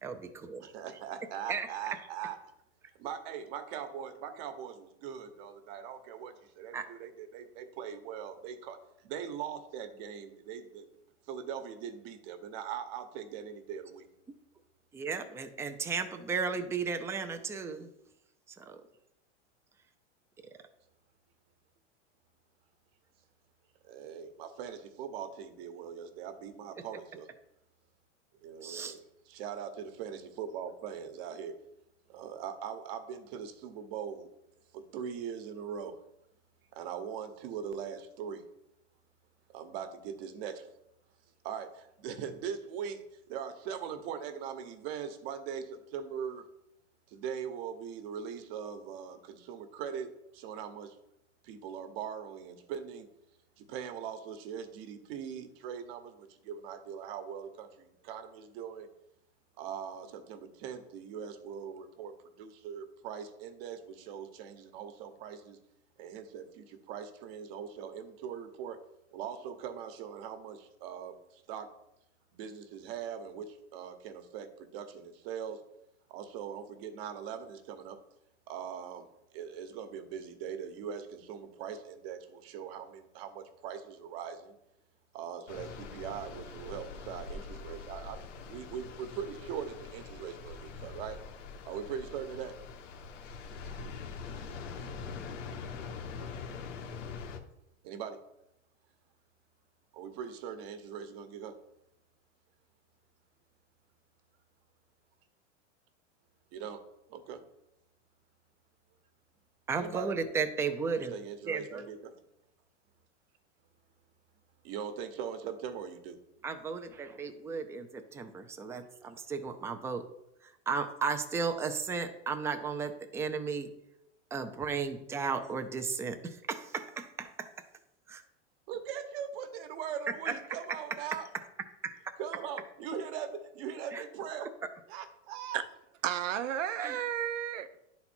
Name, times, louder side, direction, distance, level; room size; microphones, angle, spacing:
voice 1, 0.0-0.7 1.5-1.7 6.7-6.9 15.0-17.9 18.6-18.8 28.6-29.0 109.7-111.1 111.5-111.8 116.4-120.1 120.7-123.7 124.3-127.5 128.1-128.2 131.8-131.9 133.9-134.0 136.8-137.0, right 5 dB, 5° right, 0.4 m, -34 dB
voice 2, 0.6-2.4 3.0-10.9 11.3-14.0 23.8-27.3 28.4-31.5 32.1-34.3 34.7-36.0 36.7-38.4 39.5-40.7 41.4-43.0 43.3-46.4 47.1-51.0 51.4-53.1 53.6-58.9 59.6-65.6 66.0-68.8 69.1-71.7 72.3-75.6 76.1-78.0 78.5-79.1 79.3-84.6 85.1-88.2 88.5-91.2 91.6-92.5 97.8-98.2 99.9-101.5 106.5-106.8 107.1-107.4 109.7-110.1 111.1-112.1 114.6-116.2 128.7-131.3 132.2-134.5 134.9-135.6, right 8 dB, 50° right, 1.2 m, -41 dB
sound 1, 85.5-97.4, left 5 dB, 85° left, 1.2 m, -43 dB
voice 3, 136.0-137.8, right 10 dB, 90° right, 0.8 m, -32 dB
10.5 x 4.1 x 4.4 m
supercardioid pair, 130°, 37 cm